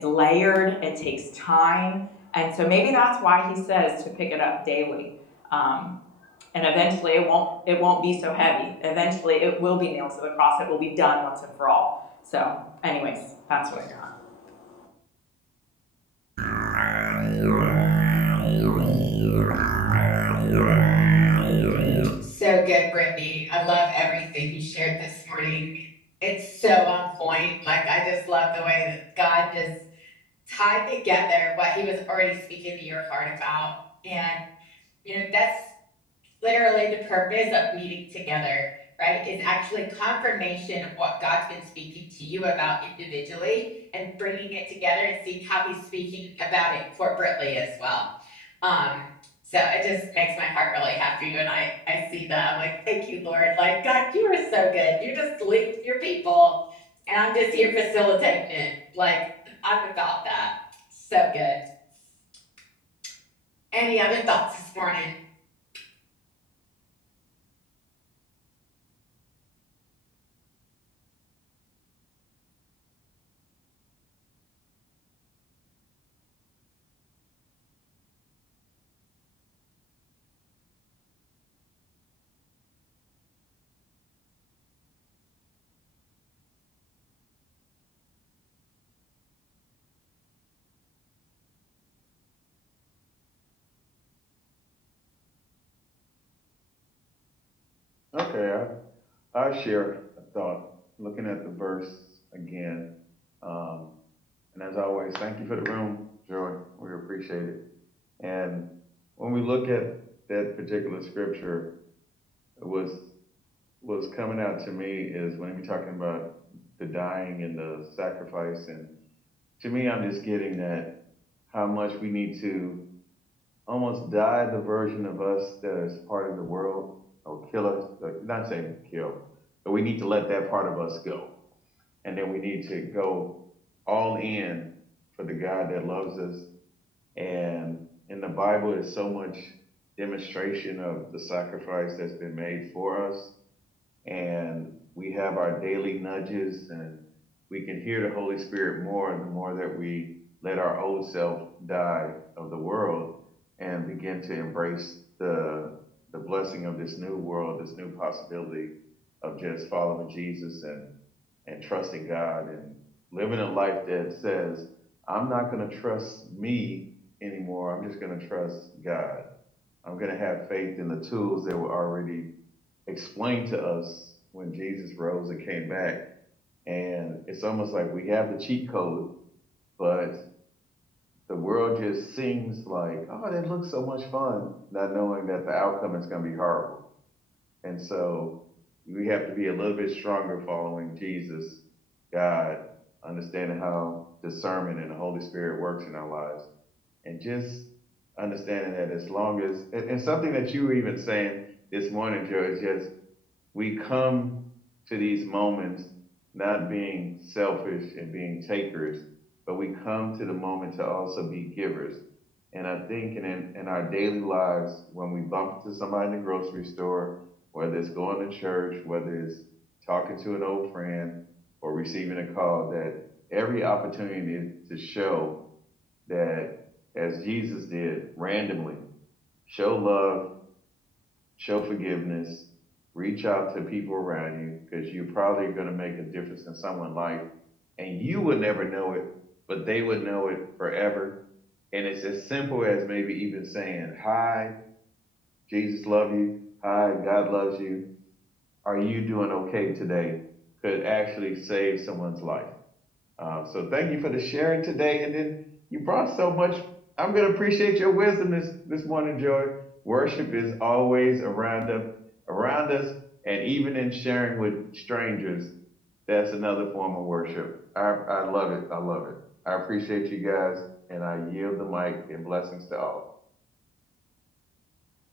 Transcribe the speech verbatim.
layered, it takes time, and so maybe that's why he says to pick it up daily. Um, and eventually it won't, it won't be so heavy. Eventually it will be nailed to the cross. It will be done once and for all. So anyways, that's what I got. So good, Brittany. I love everything you shared this morning. It's so on point. Like, I just love the way that God just tied together what he was already speaking to your heart about. And, you know, that's literally the purpose of meeting together, right? Is actually confirmation of what God's been speaking to you about individually and bringing it together and seeing how he's speaking about it corporately as well. Um, so it just makes my heart really happy when I, I see that. I'm like, thank you, Lord. Like, God, you are so good. You just lead your people, and I'm just here facilitating it. Like, I'm about that. So good. Any other thoughts this morning? Okay, I, I share a thought, looking at the verse again. Um, and as always, thank you for the room, Joy. We appreciate it. And when we look at that particular scripture, it was what's coming out to me is when we're talking about the dying and the sacrifice. And to me, I'm just getting that how much we need to almost die the version of us that is part of the world. Or kill us, not saying kill, but we need to let that part of us go. And then we need to go all in for the God that loves us. And in the Bible, there's so much demonstration of the sacrifice that's been made for us. And we have our daily nudges, and we can hear the Holy Spirit more the more that we let our old self die of the world and begin to embrace the the blessing of this new world, this new possibility of just following Jesus and, and trusting God and living a life that says, I'm not going to trust me anymore. I'm just going to trust God. I'm going to have faith in the tools that were already explained to us when Jesus rose and came back. And it's almost like we have the cheat code, but the world just seems like, oh, that looks so much fun, not knowing that the outcome is going to be horrible. And so we have to be a little bit stronger following Jesus, God, understanding how discernment and the Holy Spirit works in our lives, and just understanding that as long as, and, and something that you were even saying this morning, Joe, is just we come to these moments not being selfish and being takers, but we come to the moment to also be givers. And I think in, in our daily lives, when we bump into somebody in the grocery store, whether it's going to church, whether it's talking to an old friend or receiving a call, that every opportunity to show that, as Jesus did randomly, show love, show forgiveness, reach out to people around you, because you're probably going to make a difference in someone's life, and you would never know it, but they would know it forever. And it's as simple as maybe even saying, hi, Jesus loves you. Hi, God loves you. Are you doing okay today? Could actually save someone's life. Um, so thank you for the sharing today. And then you brought so much. I'm going to appreciate your wisdom this, this morning, Joy. Worship is always around us, around us, and even in sharing with strangers, that's another form of worship. I, I love it. I love it. I appreciate you guys, and I yield the mic, and blessings to all.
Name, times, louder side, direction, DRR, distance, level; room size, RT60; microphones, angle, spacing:
voice 1, 0.0-2.0 2.3-3.9 4.2-5.1 5.5-5.9 6.5-11.8 12.3-13.2 13.5-14.1, left 3 dB, 75° left, 3 dB, 0.7 m, -22 dB
sound 1, 16.4-22.2, right 4 dB, 45° right, 0.4 m, -21 dB
voice 2, 22.3-25.8 26.2-29.7 30.5-33.7 34.0-34.4 35.0-35.5 36.4-38.6 39.0-41.8 42.1-43.6 43.9-49.0 49.5-56.5 57.1-59.2 59.6-60.5 61.1-61.5 63.7-65.1, left 1 dB, 25° left, -6 dB, 0.9 m, -24 dB
voice 3, 98.1-98.7 99.3-100.0 100.3-100.6 101.0-102.0 102.3-102.9 103.4-103.9 104.6-106.0 106.3-107.5 108.2-108.6 109.2-109.9 110.3-111.6 112.6-113.0 113.8-116.2 116.8-118.9 119.6-120.9 121.5-122.8 123.7-126.8 127.3-129.1 129.7-131.3 132.0-133.3 133.9-134.7 135.2-136.4 137.2-137.8 138.1-139.5 140.0-143.3 144.0-144.7 145.0-147.0 147.5-150.1 150.4-153.0 153.6-155.7 156.1-158.7 159.2-160.9 161.5-162.7 163.1-164.6 165.1-166.8 167.2-169.2 169.8-172.2 172.9-176.0 176.7-179.0 179.8-180.1 181.3-186.8 187.6-188.3 188.9-191.6 192.1-192.6 193.0-194.0 194.2-196.4 197.0-197.6 198.2-201.4 201.7-202.9 203.5-204.3 204.9-205.9 206.3-209.0 209.5-211.9 212.5-217.1 217.5-219.4 219.9-221.1 221.6-222.9 223.3-225.3 226.1-226.5 226.9-228.8 229.5-230.2 231.4-232.4 232.9-237.2 237.8-239.0 239.5-241.1 241.7-244.5 245.5-246.3 246.6-247.8 248.6-250.2 250.6-252.5 253.2-255.3 255.7-256.6 257.0-259.5 259.8-261.8 262.3-262.9 263.2-265.5 266.1-267.5 267.7-269.1 269.4-270.6 270.9-273.0, equal, 5° right, 2 dB, 0.6 m, -29 dB
3.0 x 2.0 x 3.0 m, 0.63 s
cardioid pair, 75°, 21 cm